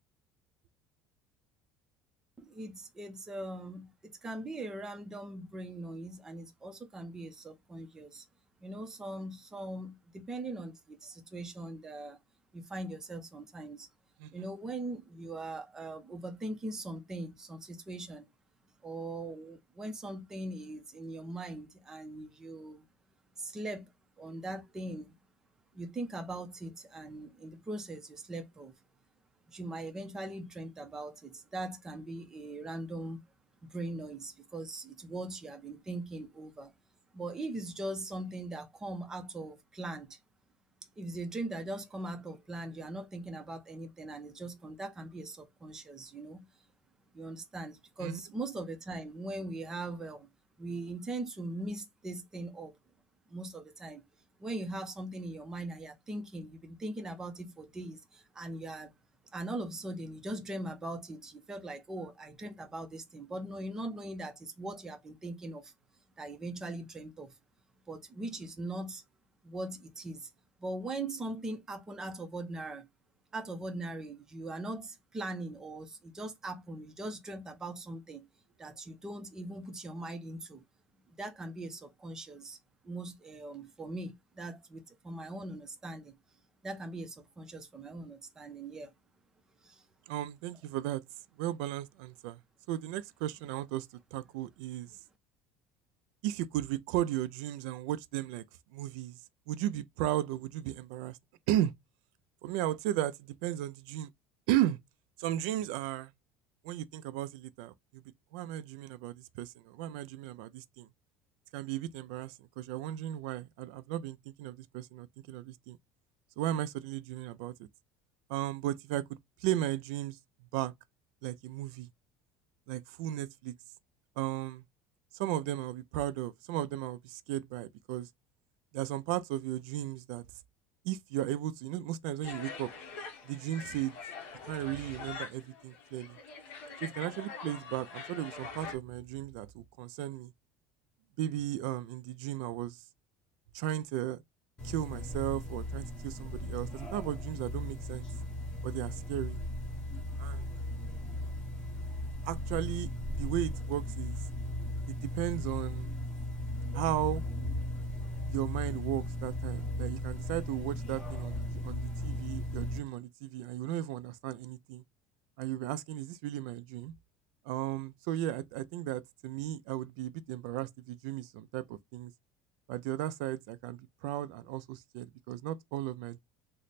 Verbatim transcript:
It's it's um it can be a random brain noise, and it also can be a subconscious. You know, some some depending on the situation that you find yourself sometimes. You know, when you are uh, overthinking something, some situation, or when something is in your mind and you slept on that thing, you think about it, and in the process you slept off, you might eventually dreamt about it. That can be a random brain noise because it's what you have been thinking over. But if it's just something that come out of planned, if it's a dream that just come out of plan, you are not thinking about anything and it just come, that can be a subconscious, you know. You understand? Mm. Because most of the time when we have um, we intend to mix this thing up most of the time. When you have something in your mind and you're thinking, you've been thinking about it for days, and you're and all of a sudden you just dream about it. You felt like, oh, I dreamt about this thing, but no, you're not knowing that it's what you have been thinking of that you eventually dreamt of, but which is not what it is. But when something happen out of ordinary, out of ordinary, you are not planning, or s- it just happened, you just dreamt about something that you don't even put your mind into, that can be a subconscious. Most um for me, that's with for my own understanding, that can be a subconscious for my own understanding, yeah. Um, thank you for that well balanced answer. So the next question I want us to tackle is: if you could record your dreams and watch them like f- movies, would you be proud or would you be embarrassed? For me, I would say that it depends on the dream. Some dreams are, when you think about it later, you'll be, why am I dreaming about this person? Or why am I dreaming about this thing? It can be a bit embarrassing because you're wondering why. I- I've not been thinking of this person or thinking of this thing. So why am I suddenly dreaming about it? Um, but if I could play my dreams back like a movie, like full Netflix, um, some of them I'll be proud of. Some of them I'll be scared by because there are some parts of your dreams that, if you're able to, you know, most times when you wake up, the dream fades. You can't really remember everything clearly. So if you can actually play it back, I'm sure there'll be some parts of my dreams that will concern me. Maybe um in the dream I was trying to kill myself or trying to kill somebody else. There's a type of dreams that don't make sense, but they are scary. And actually, the way it works is it depends on how your mind works that time. Like you can decide to watch that thing on the, on the T V, your dream on the T V, and you don't even understand anything, and you'll be asking, "Is this really my dream?" Um. So yeah, I, I think that to me, I would be a bit embarrassed if the dream is some type of things, but the other sides, I can be proud and also scared because not all of my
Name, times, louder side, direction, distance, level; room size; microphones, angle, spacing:
voice 1, 2.4-8.2 8.6-12.2 12.5-13.9 14.3-18.3 18.8-22.9 23.4-23.9 24.2-25.1 25.7-28.7 29.5-33.2 33.6-36.7 37.1-40.2 41.0-46.5 47.1-50.3 50.6-52.8 53.3-54.0 54.4-58.9 59.3-65.7 66.2-67.3 67.9-69.0 69.4-70.3 70.6-72.9 73.3-78.3 78.6-80.6 81.1-82.6 82.8-86.2 86.6-88.9 89.6-89.8, right 2 dB, 10° right, 0.5 m, -41 dB
voice 2, 90.1-91.0 91.4-92.4 92.7-94.9 96.2-98.4 98.7-99.2 99.5-101.2 101.5-101.7 102.4-104.1 104.5-104.8 105.2-106.1 106.6-108.0 108.3-110.9 111.5-115.8 116.4-117.7 118.3-120.2 120.5-120.7 121.2-121.9 122.7-123.5 124.2-124.6 125.1-128.1 128.7-130.2 130.8-132.7 133.2-133.9 134.4-136.2 136.8-140.3 141.2-142.8 143.5-144.2 144.6-148.1 148.6-149.4 150.2-150.5 152.2-152.9 153.2-154.2 154.9-155.9 156.7-157.2 158.3-164.8 165.4-166.9 167.5-172.1 172.7-176.2, right 13 dB, 80° right, 0.3 m, -35 dB
sound 1, 132.2-138.8, left 5 dB, 50° left, 1.0 m, -44 dB
sound 2, 144.6-162.8, left 1 dB, 20° left, 1.2 m, -37 dB
3.1 x 2.0 x 3.9 m
cardioid pair, 180°, 4 cm